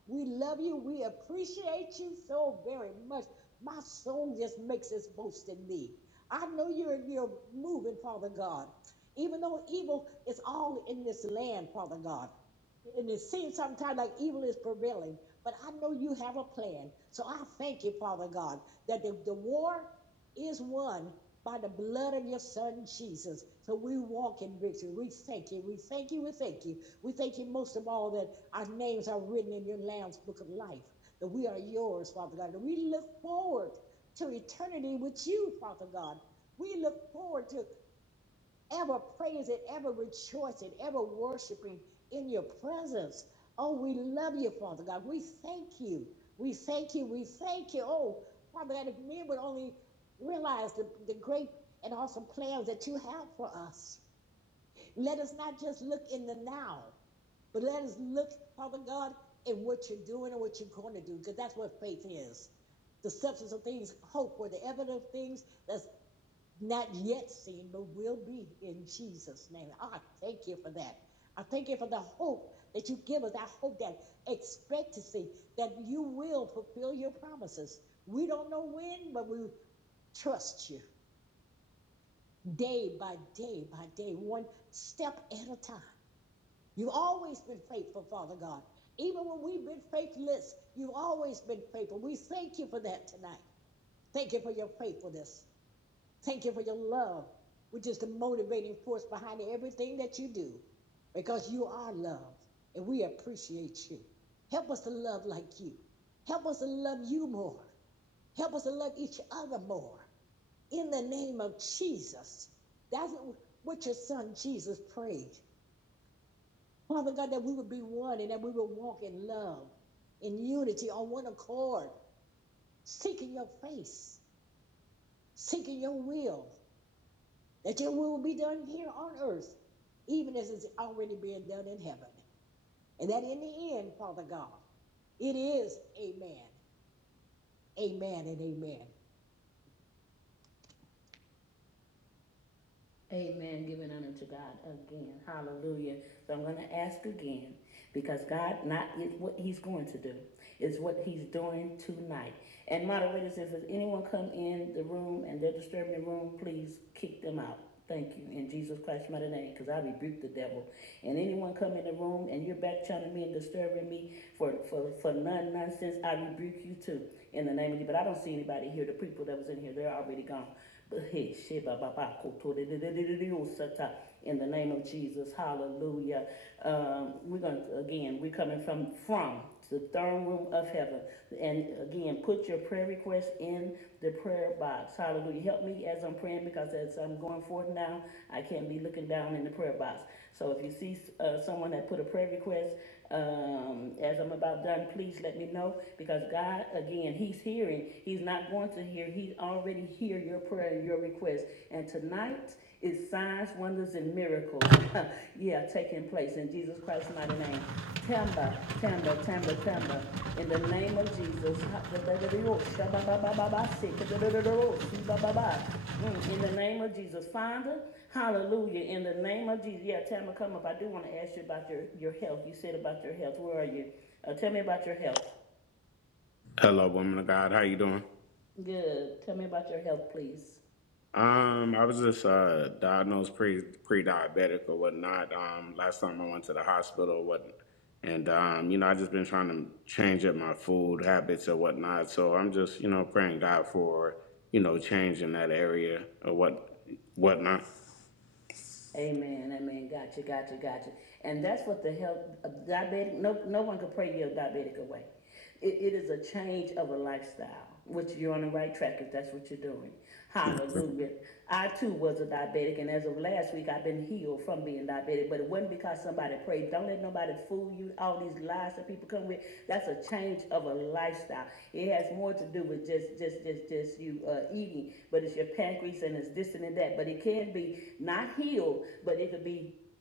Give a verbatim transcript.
We love you. We appreciate you so very much. My soul just makes its boast in thee. I know you're, you're moving, Father God. Even though evil is all in this land, Father God. And it seems sometimes like evil is prevailing. But I know you have a plan. So I thank you, Father God, that the, the war is won by the blood of your son, Jesus. So we walk in victory. We thank you. We thank you. We thank you. We thank you most of all that our names are written in your Lamb's book of life, that we are yours, Father God. And we look forward to eternity with you, Father God. We look forward to ever praising, ever rejoicing, ever worshiping in your presence. Oh, we love you, Father God. We thank you. We thank you. We thank you. Oh, Father God, if men would only realize the, the great and awesome plans that you have for us. Let us not just look in the now, but let us look, Father God, in what you're doing and what you're going to do, because that's what faith is. The substance of things, hope for the evidence of things that's not yet seen, but will be in Jesus' name. Oh, I thank you for that. I thank you for the hope that you give us, that hope, that expectancy, that you will fulfill your promises. We don't know when, but we trust you. Day by day by day, one step at a time. You've always been faithful, Father God. Even when we've been faithless, you've always been faithful. We thank you for that tonight. Thank you for your faithfulness. Thank you for your love, which is the motivating force behind everything that you do, because you are love, and we appreciate you. Help us to love like you. Help us to love you more. Help us to love each other more. In the name of Jesus. That's what your son Jesus prayed. Father God, that we would be one and that we would walk in love, in unity, on one accord, seeking your face, seeking your will, that your will will be done here on earth, even as it's already being done in heaven. And that in the end, Father God, it is amen. Amen and amen. Amen. Giving honor to God again. Hallelujah. So I'm going to ask again, because God not is what he's going to do, is what he's doing tonight. And moderators, if there's anyone come in the room and they're disturbing the room, please kick them out. Thank you. In Jesus Christ's mighty name, because I rebuke the devil. And anyone come in the room and you're back channeling me and disturbing me for, for, for none nonsense, I rebuke you too. In the name of Jesus. But I don't see anybody here. The people that was in here, they're already gone. But hey, in the name of Jesus, hallelujah. Um, we're going to, again, we're coming from, from the throne room of heaven. And again, put your prayer request in the prayer box. Hallelujah. Help me as I'm praying, because as I'm going forth now, I can't be looking down in the prayer box. So if you see uh, someone that put a prayer request, um, as I'm about done, please let me know, because God, again, he's hearing. He's not going to hear. He's already hear your prayer and your request. And tonight is signs, wonders, and miracles. yeah, taking place in Jesus Christ's mighty name. Tamba, tamba, tamba, tamba. In the name of Jesus. Mm, in the name of Jesus. Father, hallelujah. In the name of Jesus. Yeah, Tamba, come up. I do want to ask you about your, your health. You said about your health. Where are you? Uh, tell me about your health. Hello, woman of God. How you doing? Good. Tell me about your health, please. Um, I was just uh, diagnosed pre pre-diabetic or whatnot. Um, last time I went to the hospital or whatnot. And, um, you know, I just been trying to change up my food habits or whatnot. So I'm just, you know, praying God for, you know, change in that area or what, whatnot. Amen, amen. Gotcha, gotcha, gotcha. And that's what the health of diabetic, no, no one could pray your diabetic away. It, it is a change of a lifestyle, which you're on the right track if that's what you're doing. Hallelujah. I too was a diabetic, and as of last week, I've been healed from being diabetic, but it wasn't because somebody prayed. Don't let nobody fool you. All these lies that people come with, that's a change of a lifestyle. It has more to do with just, just, just, just you uh, eating, but it's your pancreas and it's this and that. But it can be not healed, but it could be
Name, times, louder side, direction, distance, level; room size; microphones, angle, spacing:
voice 1, 0.1-3.3 3.6-5.9 6.3-8.7 9.2-12.3 12.8-15.2 15.4-18.6 18.9-19.9 20.4-21.1 21.4-23.4 23.7-30.8 31.2-33.7 34.2-36.2 36.6-37.7 38.7-41.8 42.1-43.2 43.6-46.1 46.4-48.2 48.5-49.8 50.2-51.5 51.8-54.0 54.8-56.9 57.5-59.1 59.5-62.5 63.0-65.4 65.7-65.9 66.6-70.9 71.4-72.4 72.7-74.0 74.3-75.3 75.6-77.8 78.1-79.5 80.1-80.8 82.4-85.9 86.8-88.6 89.0-93.4 94.1-95.4 96.2-97.3 97.7-100.6 101.1-102.4 102.7-104.0 104.5-105.8 106.3-107.7 108.4-110.1 110.7-112.5 112.9-113.4 113.6-115.3 116.9-119.7 120.2-121.9 122.9-124.2 125.4-126.5 127.6-129.5 130.1-132.1 133.0-134.6 135.2-136.5 137.8-138.9, right 1 dB, 15° right, 0.8 m, -39 dB
voice 2, 143.1-146.0 146.3-157.6 157.9-167.0 167.3-210.0 210.3-223.9 224.2-225.2 228.6-230.4 248.9-279.8, left 1 dB, 15° left, 1.9 m, -36 dB
Livestock farm animals working animals, 204.6-205.1 206.8-216.6, right 3 dB, 60° right, 0.9 m, -34 dB
voice 3, 226.6-228.0 231.1-237.4 238.0-244.1 244.5-246.6 246.9-247.6 260.5-260.8, left 4 dB, 55° left, 0.6 m, -28 dB
16.0 x 14.0 x 5.4 m
head